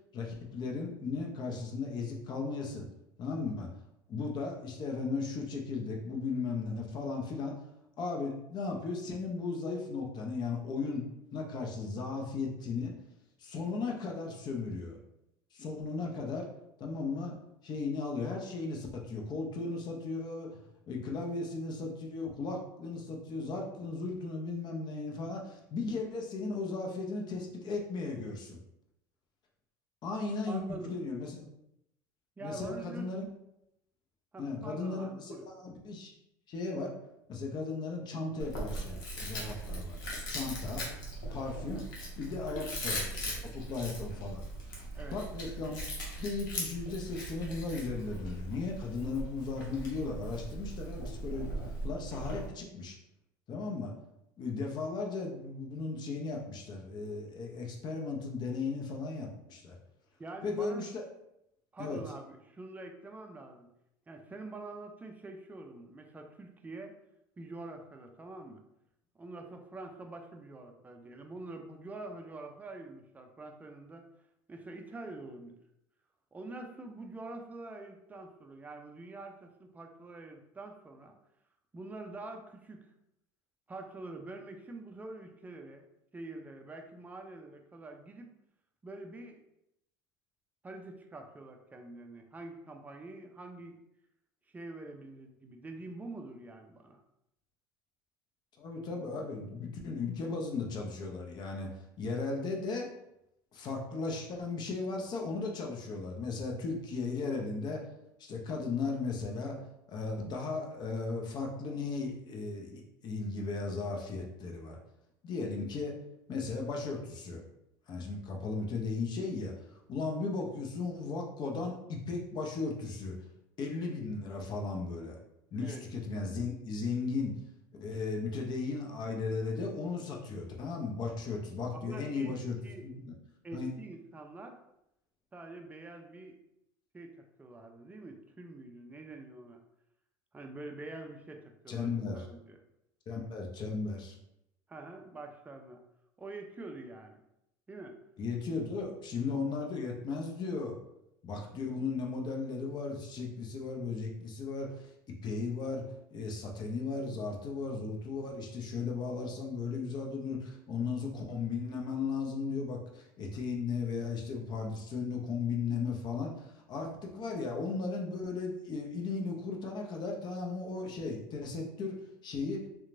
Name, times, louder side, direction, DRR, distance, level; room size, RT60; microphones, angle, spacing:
voice 1, 0.1-2.9 3.2-3.7 4.1-7.5 8.0-12.9 13.4-15.0 15.5-16.5 16.8-17.3 17.6-20.6 20.9-28.6 30.0-31.3 32.4-33.3 34.4-36.1 36.5-36.9 37.3-40.0 40.3-40.8 41.3-41.8 42.2-44.4 45.1-45.8 46.2-51.5 51.8-53.0 53.5-53.9 54.4-59.8 60.4-61.0 61.8-62.0 98.6-101.7 102.0-102.9 103.5-107.8 108.2-109.6 109.9-114.8 115.2-115.9 116.3-117.4 117.9-119.5 119.9-123.2 123.6-125.2 125.5-127.3 127.8-132.6 132.8-133.1 133.5-133.7 141.7-142.3 143.1-144.2 148.2-150.7 151.2-154.8 155.2-155.8 156.1-172.0 172.2-172.6, left 4 dB, 45° left, 1 dB, 0.7 m, -36 dB
voice 2, 30.5-31.0 32.4-33.3 34.3-35.4 41.7-41.9 42.5-42.7 44.9-45.2 60.2-60.9 61.7-63.7 64.1-66.9 67.4-68.6 69.1-74.0 74.5-75.6 76.3-81.2 81.7-82.9 83.7-85.8 86.1-88.3 88.8-89.4 90.6-93.8 94.5-97.0 125.6-125.8 131.7-132.9 133.4-134.6 135.3-136.4 136.9-139.6 140.3-142.6 144.7-145.8 146.2-147.2 147.7-148.0, right 2 dB, 15° right, 4 dB, 0.4 m, -46 dB
Chewing mastication, 38.4-52.5, right 1 dB, 85° left, 0.8 m, -39 dB
2.9 x 2.2 x 2.5 m, 0.82 s
hypercardioid pair, 85°, 10 cm